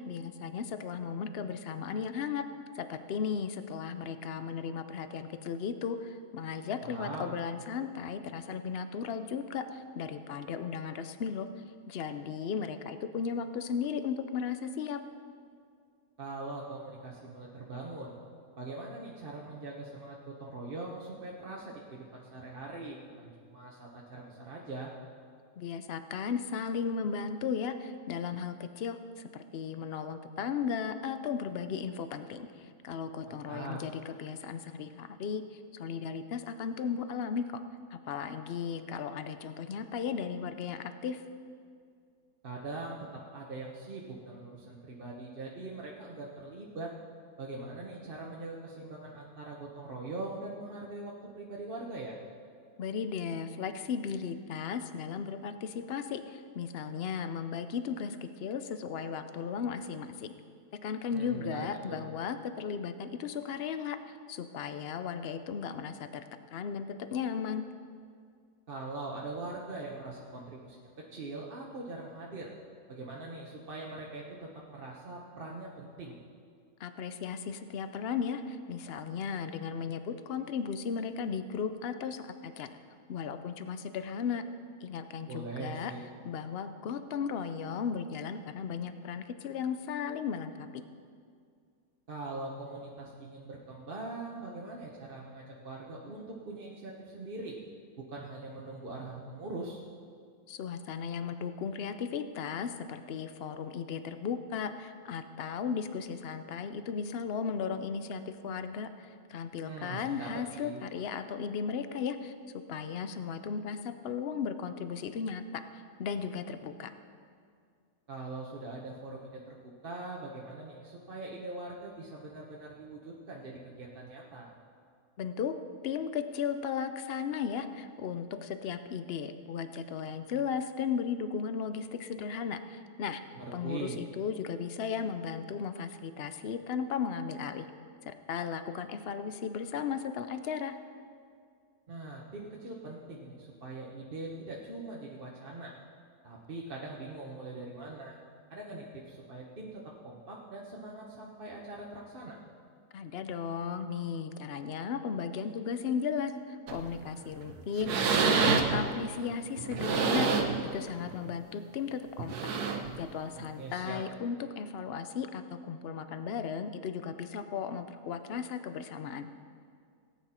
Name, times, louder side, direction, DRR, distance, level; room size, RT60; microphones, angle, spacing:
voice 1, 0.1-2.4 2.7-11.5 11.9-15.0 25.6-37.6 37.9-41.2 52.8-60.3 60.8-64.0 64.3-66.2 66.5-67.6 76.8-82.7 83.1-84.4 84.8-85.9 86.2-90.8 100.5-112.3 112.7-116.9 125.2-125.5 125.8-133.2 133.5-137.7 138.1-140.7 152.9-162.3 162.7-169.3, left 6 dB, 55° left, 10 dB, 0.7 m, -36 dB
voice 2, 6.8-7.4 16.2-18.2 18.6-24.9 33.5-33.8 42.4-46.9 47.4-52.2 61.1-62.0 68.7-72.5 72.9-76.2 85.3-86.0 92.1-97.6 98.0-99.8 109.6-110.8 118.1-124.5 133.3-134.0 141.9-145.7 146.2-148.2 148.5-152.4 163.4-164.0, right 2 dB, 40° right, -3 dB, 1.1 m, -42 dB
sound 1, 156.7-157.0 157.4-157.5 157.8-158.9 159.6-160.6 161.1-161.3 162.2-163.0 164.0-164.1, right 5 dB, 75° right, 1.5 m, -28 dB
18.0 x 9.2 x 4.4 m, 2.2 s
omnidirectional pair, 1.7 m